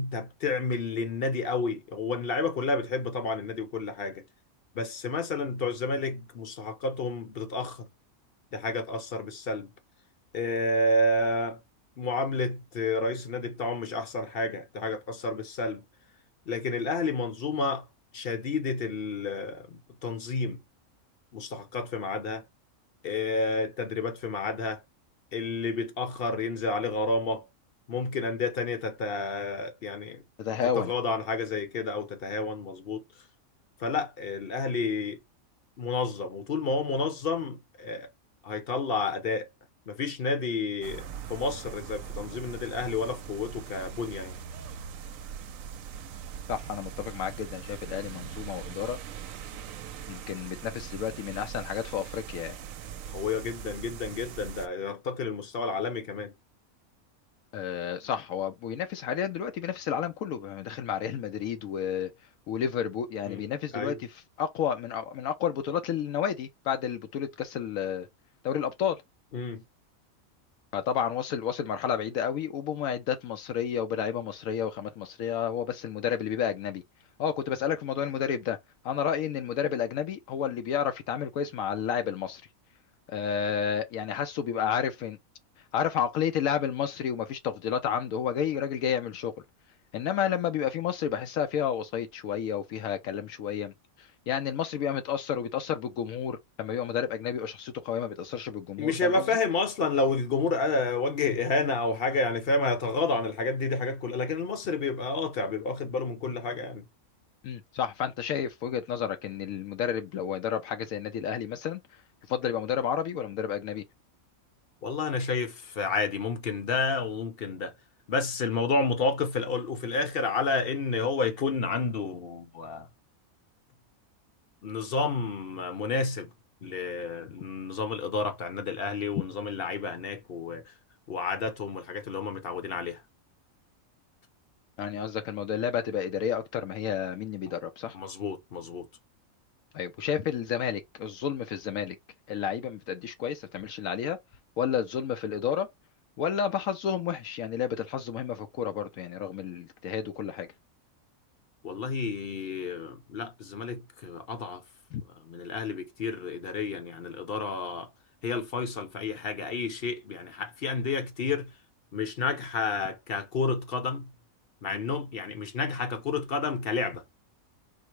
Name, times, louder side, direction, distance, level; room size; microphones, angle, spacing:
voice 1, 0.0-4.2 4.7-7.9 8.5-9.7 10.3-11.6 12.0-15.8 16.5-17.8 18.1-20.6 21.3-22.5 23.0-24.8 25.3-27.5 27.9-30.2 30.7-33.0 33.8-35.2 35.8-38.1 38.4-39.5 39.9-44.4 53.1-56.3 63.3-63.4 63.7-64.0 69.3-69.6 98.8-106.9 114.8-117.7 118.1-122.9 124.6-126.3 126.6-130.7 131.1-133.0 137.9-138.9 151.6-154.6 155.2-157.9 158.2-161.5 161.9-164.1 164.6-167.0, left 3 dB, 50° left, 0.9 m, -30 dB
voice 2, 30.4-30.9 46.5-49.0 50.1-52.6 57.5-62.1 62.5-68.1 68.4-69.0 70.7-76.8 77.2-78.6 78.8-82.4 83.1-85.2 85.7-89.3 89.9-99.2 107.4-112.0 112.3-113.8 134.8-138.0 139.7-142.0 142.3-144.2 144.6-145.7 146.2-150.5 154.9-155.0, left 8 dB, 75° left, 1.0 m, -31 dB
sound 1, 40.8-54.7, right 8 dB, 75° right, 1.0 m, -41 dB
4.4 x 2.1 x 4.6 m
omnidirectional pair, 1.4 m